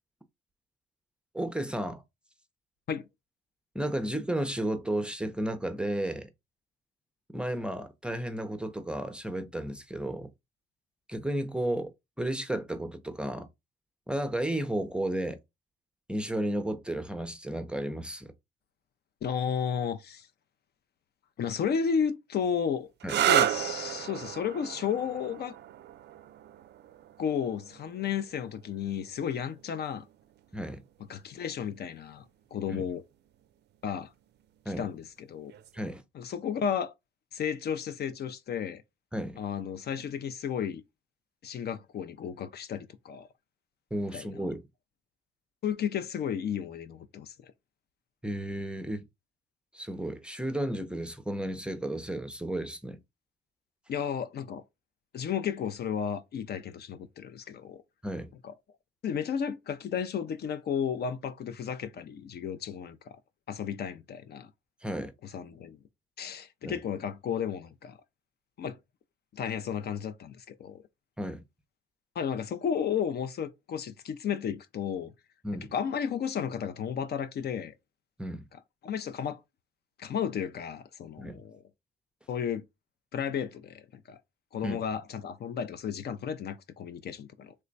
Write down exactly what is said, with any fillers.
OK さはい。ん、なんか塾の仕事をしていく中で、まあ今大変なこととか喋ったんですけど、逆にこう、嬉しかったこととか、まあなんかいい方向で印象に残ってる話ってなんかあります？ああ、まあ、それで言うと、はい。まあ、そうですね。それこそ小学校さんねん生の時に、すごいやんちゃな、はい。まあ、ガキ大将みたいな子はい。供がはい。来たんですけど、はい。なんかそこが成長して成長して、はい。あの、最終的にすごい進学校に合格したりとか、おー、みたいな、そすごい。ういう経験はすごいいい思い出に残ってますね。へえ、すごい。集団塾でそこんなに成果出せるのすごいですね。いやー、なんか、自分も結構それはいい体験として残ってるんですけど、はい。なんか、めちゃめちゃガキ大将的な、こう、ワンパックでふざけたり、授業中もなんか遊びたいみたいなはい。お子さんで、で、はい。結構学校でもなんか、まあ、大変そうな感じだったんですけど、はい。まあ、なんかそこをもう少し突き詰めていくと、うん。結構あんまり保護者の方が共働きで、うん。なんか、あんまりちょっとかま、構うというか、その、はい。そういうプライベートで、なんか、子供うん。がちゃんと遊んだりとか、そういう時間取れてなくて、コミュニケーションとかの。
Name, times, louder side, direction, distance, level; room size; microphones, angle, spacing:
voice 1, 1.3-2.0 3.7-6.3 7.3-10.3 11.1-11.9 12.2-13.5 14.1-15.4 16.1-18.3 23.0-23.2 30.5-30.8 32.7-32.8 34.7-34.9 35.7-36.0 39.1-39.4 43.9-44.6 48.2-49.1 49.7-53.0 58.0-58.3 64.8-65.1 66.6-66.7 71.2-71.4 75.4-75.7 78.2-78.4 81.2-81.4 84.6-84.8, right 1 dB, 5° right, 0.5 m, -33 dB
voice 2, 19.2-20.3 21.4-22.9 23.3-25.6 27.2-30.1 31.1-32.2 32.5-33.0 33.8-34.1 34.8-35.5 36.1-36.9 37.3-38.8 39.4-40.8 41.4-43.3 44.1-44.3 45.6-47.5 53.9-54.6 55.1-57.8 58.4-58.5 59.0-63.2 63.5-64.5 65.2-65.8 66.2-68.0 68.6-68.8 69.3-70.8 72.2-75.1 75.7-77.7 78.8-79.4 80.0-81.6 82.3-82.6 83.1-84.2 84.5-87.5, left 7 dB, 55° left, 0.5 m, -33 dB
sound 1, 23.0-30.4 31.4-32.0 35.5-35.8, right 11 dB, 60° right, 0.4 m, -33 dB
3.3 x 2.1 x 3.8 m
cardioid pair, 90°, 20 cm